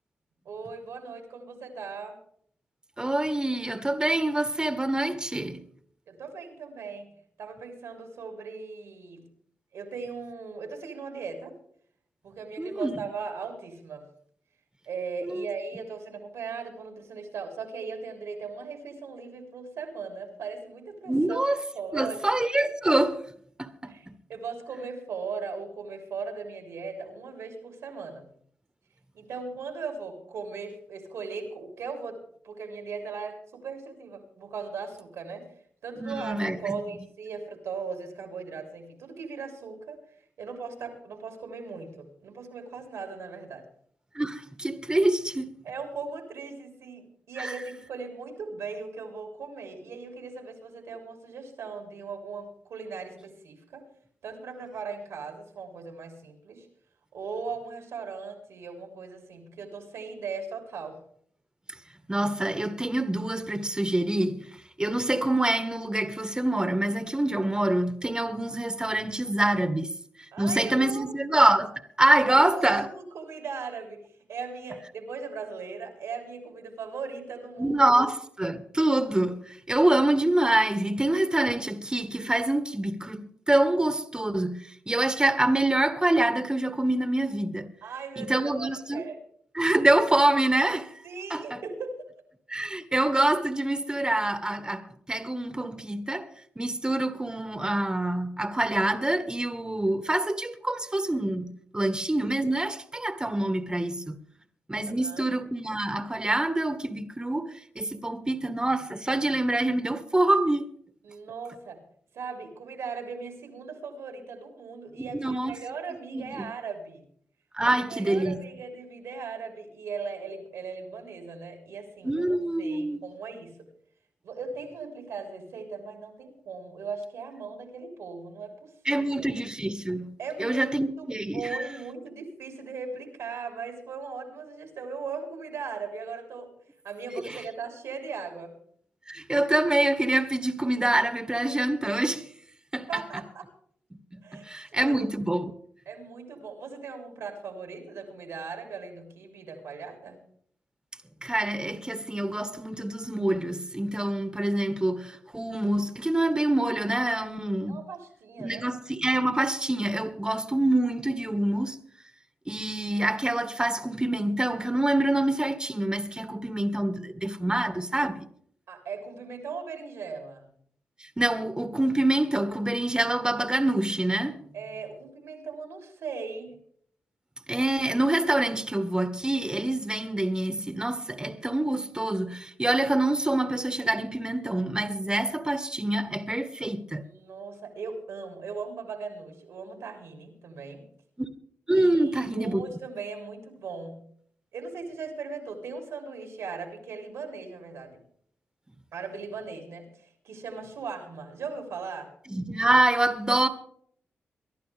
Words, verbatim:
Oi, boa noite, como você tá? Oi, eu tô bem, e você? Boa noite. Eu tô bem também. Tava pensando sobre. Eu tenho um. Eu tô seguindo uma dieta, porque a minha glicose Hum, estava altíssima. É, e aí eu tô sendo acompanhada por um nutricionista, só que aí eu tenho direito a uma refeição livre por semana. Parece muita pressão nossa, só psicológica. isso? Eu posso comer fora ou comer fora da minha dieta uma vez por semana. Então, quando eu vou comer, escolher o que eu vou, porque a minha dieta ela é super restritiva por causa do açúcar, né? Tanto do a Hum, é, faz glicose em sentido. si, a frutose, os carboidratos, enfim, tudo que vira açúcar, eu não posso tá, não posso comer muito. Não posso comer quase nada, na verdade. Que triste. É um pouco triste, sim. E aí eu tenho que escolher muito bem o que eu vou comer. E aí eu queria saber se você tem alguma sugestão de alguma culinária específica, tanto para preparar em casa, se for uma coisa mais simples, ou algum restaurante, alguma coisa assim, porque eu tô sem ideias total. Nossa, eu tenho duas para te sugerir. Eu não sei como é aí no lugar que você mora, mas aqui onde eu moro tem alguns restaurantes árabes. Não Ai, sei eu também se você amo! gosta. Ai, Eu gosta? amo comida árabe. É a minha, depois da brasileira, é a minha comida favorita do mundo. Nossa, tudo. Eu amo demais. E tem um restaurante aqui que faz um quibe cru tão gostoso. E eu acho que é a melhor coalhada que eu já comi na minha vida. Ai, meu Então Deus, eu eu boto gosto. fé. Deu fome, né? Sim! Eu gosto de misturar. A, a, pego um pão pita, misturo com a, a coalhada e o. Faço tipo como se fosse um lanchinho mesmo, né? Acho que tem até um nome para isso. Mas Aham. misturo com a, a coalhada, o quibe cru, esse pão pita. Nossa, só de lembrar já me deu fome. Nossa, sabe, comida árabe é a minha segunda favorita do mundo e a minha Nossa, melhor que amiga é tudo. árabe. A minha Ai, que melhor delícia. amiga de vida é árabe e ela, ela, ela é libanesa, né? E assim, eu não sei Hum, como é isso. Eu tento replicar as receitas, mas não tem como. Eu acho que é a mão daquele povo, não é é possível. muito difícil. É Eu já muito tentei. bom e muito difícil de replicar, mas foi uma ótima sugestão. Eu amo comida árabe, agora eu tô, a minha boca chega a estar cheia de água. Eu também, eu queria pedir comida árabe para janta hoje. É muito bom. É muito bom. Você tem algum prato favorito da comida árabe, além do quibe e da coalhada? Cara, é que assim, eu gosto muito dos molhos. Então, por exemplo, hummus, que não é bem um molho, né? É É uma um pastinha, né? negócio assim, é uma pastinha. Eu gosto muito de hummus. E aquela que faz com pimentão, que eu não lembro o nome certinho, mas que é com pimentão defumado, sabe? Ah, é com pimentão ou berinjela? Não, o, o com pimentão, com berinjela é o baba ganoush, né? É, com pimentão eu não sei. É, no restaurante que eu vou aqui, eles vendem esse. Nossa, é tão gostoso. E olha que eu não sou uma pessoa chegada em pimentão, mas essa pastinha é perfeita. Nossa, eu amo. Eu amo baba ganoush. Eu amo tahine também. Hum, E tahine é bom. hummus também é muito bom. Eu não sei se você já experimentou. Tem um sanduíche árabe que é libanês, na verdade. Árabe-libanês, né? Que chama shawarma. Já ouviu falar? Ah, eu adoro.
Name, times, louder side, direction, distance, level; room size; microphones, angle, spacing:
voice 1, 0.4-2.2 6.1-7.1 7.4-9.3 9.7-11.6 12.2-14.1 14.9-21.5 21.7-22.3 23.8-28.3 29.1-35.5 35.8-40.0 40.4-43.7 45.6-53.9 54.2-56.7 57.1-61.0 70.3-71.1 72.3-78.0 87.8-89.2 91.0-92.1 104.8-105.2 111.0-111.8 112.1-117.0 117.6-123.6 124.2-129.3 130.2-130.7 131.0-131.1 131.3-136.5 136.8-138.5 142.9-143.4 144.2-144.4 144.8-145.1 145.8-150.2 157.7-158.7 168.7-170.5 174.5-176.6 187.0-190.9 191.7-194.0 194.5-198.0 198.9-202.1, right 5 dB, 85° right, 3.3 m, -38 dB
voice 2, 3.0-5.6 12.6-13.0 15.3-15.4 21.1-21.6 21.9-23.2 23.6-23.9 36.0-36.7 44.1-45.6 47.4-47.5 62.1-64.5 64.8-69.9 70.2-71.7 72.0-72.9 77.6-79.4 79.7-84.6 84.9-87.7 88.2-89.0 89.5-91.0 91.3-91.6 92.5-96.3 96.6-104.2 104.7-110.7 115.0-115.5 116.1-116.4 117.5-118.4 122.0-123.0 128.8-130.1 130.4-131.6 139.1-142.2 142.7-143.0 144.3-145.5 151.2-157.8 158.4-161.8 162.5-168.2 171.2-174.4 177.5-187.0 191.7-192.6 202.3-203.5, right 1 dB, 15° right, 1.6 m, -26 dB
23.5 x 11.5 x 3.4 m
supercardioid pair, 45°, 5 cm